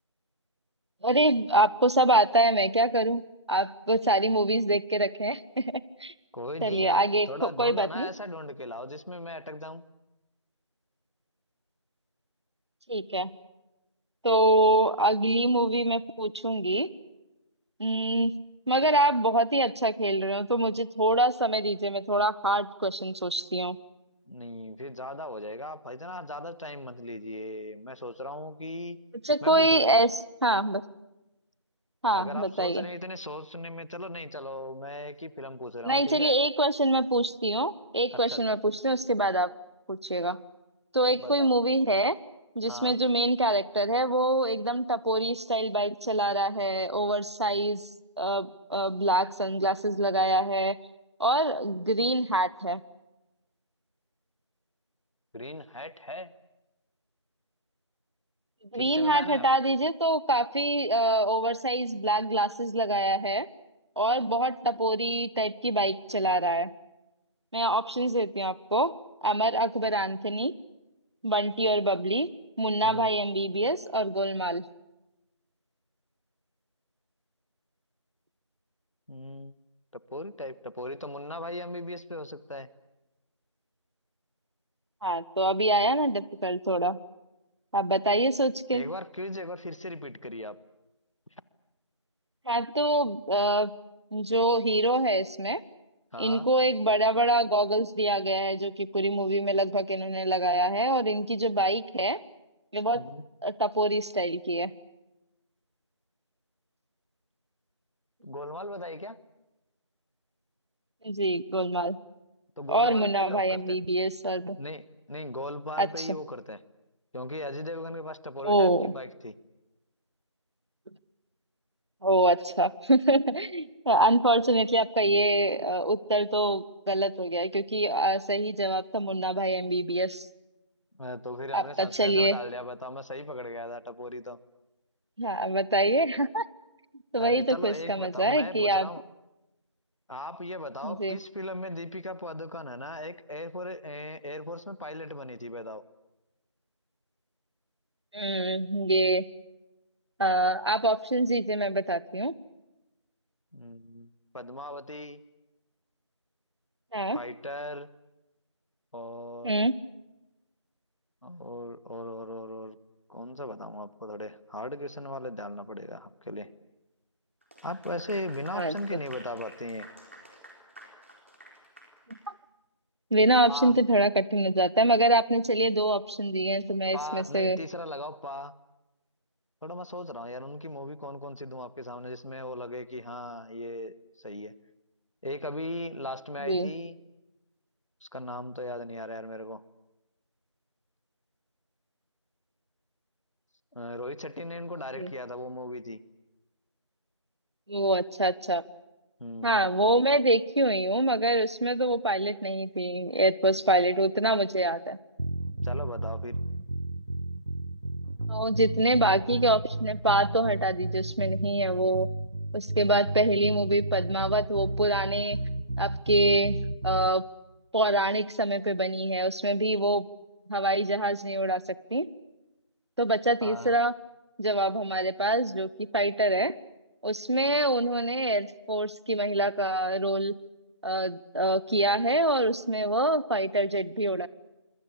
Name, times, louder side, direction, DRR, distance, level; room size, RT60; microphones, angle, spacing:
voice 1, 1.0-6.1 6.6-8.1 12.9-13.3 14.2-16.9 17.8-23.8 29.2-30.8 32.0-32.9 35.8-39.5 39.9-40.4 40.9-42.2 42.5-47.8 48.2-50.8 51.2-52.8 58.7-63.5 64.0-66.7 67.5-69.0 69.2-70.5 71.2-72.3 72.6-74.6 85.0-87.0 87.7-88.8 92.5-93.7 94.1-95.6 96.2-102.2 102.7-103.0 103.4-104.7 111.0-112.0 112.7-114.6 115.8-116.1 118.4-118.9 122.0-130.3 131.5-132.4 135.2-136.4 137.1-138.9 140.8-141.2 148.1-149.2 150.2-152.3 156.9-157.2 159.4-159.8 168.5-168.8 172.1-172.2 173.1-177.6 186.4-186.7 195.0-195.1 197.7-198.6 199.4-205.0 208.3-212.1 212.5-215.4 215.8-217.2 217.7-220.1 220.5-221.6 221.9-222.1 223.0-223.9 224.4-226.5 227.0-230.3 230.8-234.3, right 1 dB, 60° right, 19 dB, 1.1 m, -25 dB
voice 2, 6.3-9.8 24.2-29.0 29.4-29.9 32.1-36.3 38.1-38.5 41.1-41.5 42.7-42.9 55.3-56.3 58.7-59.5 72.8-73.1 79.1-79.5 79.9-82.7 88.7-90.6 96.1-96.5 102.9-103.2 108.2-109.2 112.6-113.8 114.6-116.6 117.1-119.3 130.9-134.4 137.2-139.0 140.1-145.8 153.5-155.2 157.1-157.9 158.9-159.7 161.2-162.8 163.1-166.5 167.6-169.9 173.5-173.8 176.9-178.5 179.6-184.5 185.2-187.0 188.0-189.6 193.7-196.0 199.2-199.6 205.6-206.4 223.4-223.8, left 1 dB, 80° left, 17 dB, 1.5 m, -38 dB
Clapping / Applause, 167.4-172.3, right 1 dB, 25° right, 4.2 m, -50 dB
sound 1, 205.2-217.1, right 1 dB, 85° right, 1.1 m, -33 dB
27.0 x 22.5 x 8.5 m, 0.98 s
figure-of-eight pair, 175°, 16 cm